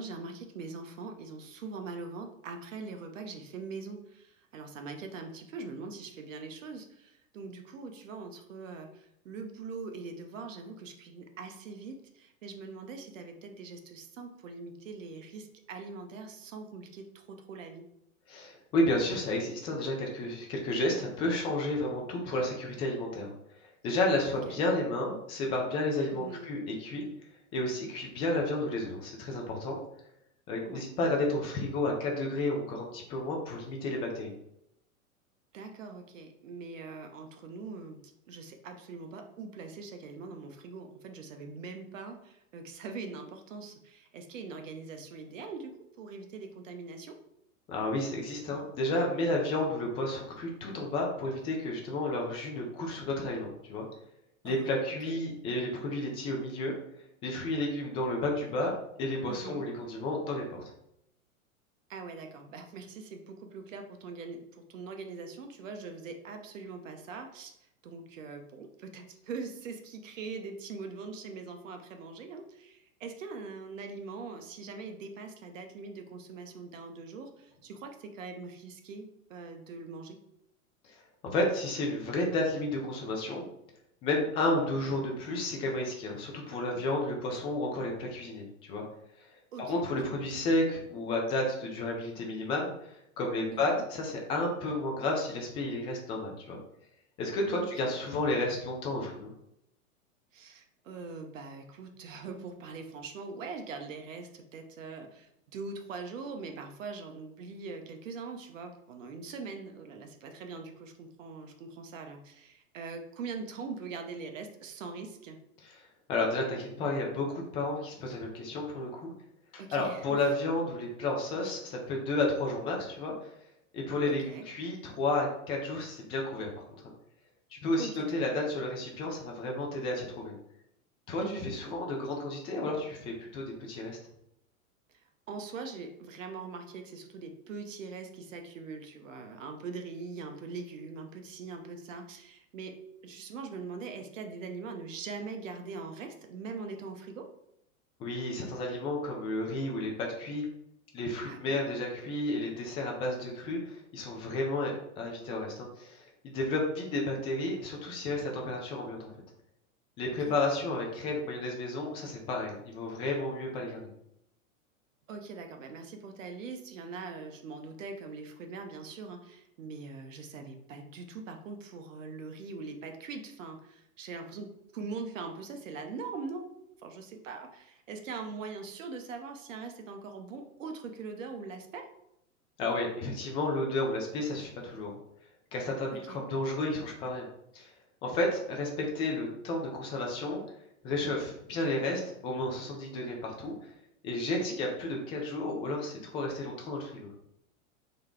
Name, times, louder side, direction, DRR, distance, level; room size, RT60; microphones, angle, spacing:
voice 1, 0.0-17.9 24.5-24.6 26.1-26.5 30.6-30.9 35.5-45.7 46.0-47.2 54.4-54.7 55.1-55.2 59.3-59.6 61.9-67.6 67.8-80.2 89.5-90.0 93.5-93.8 97.5-97.7 100.3-115.4 119.6-120.3 124.0-124.4 127.8-128.1 131.2-131.5 135.3-147.3 151.3-151.6 160.2-160.4 165.1-176.5 176.8-181.9 185.9-186.2 191.6-191.8 194.4-194.6, right 4 dB, 60° right, 5 dB, 0.8 m, -42 dB
voice 2, 18.3-23.3 23.6-27.1 27.5-29.8 30.5-34.3 47.7-53.9 54.4-56.7 57.2-58.7 59.0-60.6 80.8-83.4 84.0-88.8 89.2-89.3 89.6-96.6 97.2-99.3 116.1-119.1 119.5-123.3 123.7-126.6 127.5-130.3 131.1-134.0 148.0-150.5 150.9-159.1 160.0-163.9 182.6-185.0 185.5-187.3 187.5-187.7 188.0-190.4 190.8-193.5 194.0-197.1, left 2 dB, 15° left, 0 dB, 0.3 m, -32 dB
3.9 x 2.1 x 3.6 m, 0.77 s
figure-of-eight pair, 105°, 43 cm